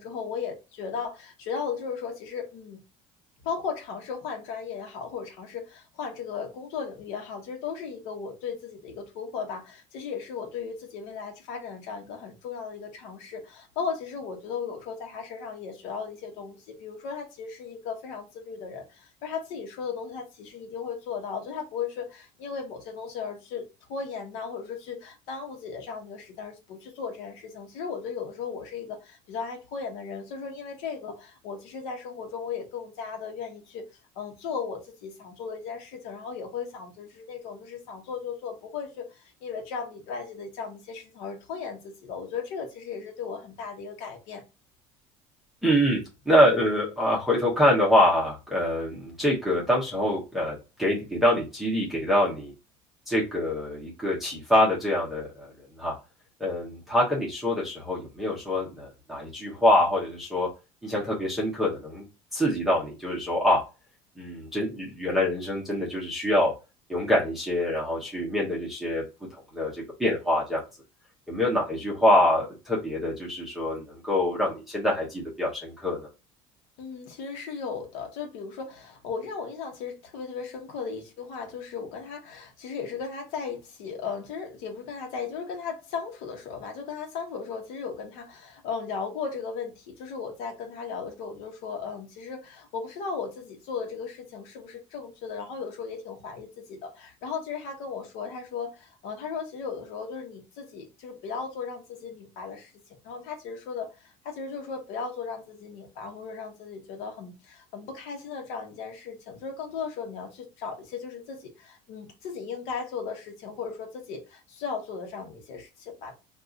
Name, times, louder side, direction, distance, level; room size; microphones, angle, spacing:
voice 1, 0.0-2.8 3.4-23.6 23.9-33.8 34.2-44.4 76.8-102.7 103.0-116.1, left 5 dB, 65° left, 1.0 m, -36 dB
voice 2, 45.6-46.0 46.3-52.5 53.1-55.5 55.8-55.9 56.4-60.5 60.8-62.1 62.3-63.6 64.2-66.5 66.9-69.0 69.5-70.6 71.3-76.1, left 1 dB, ahead, 0.7 m, -25 dB
2.7 x 2.4 x 3.7 m
cardioid pair, 175°, 12 cm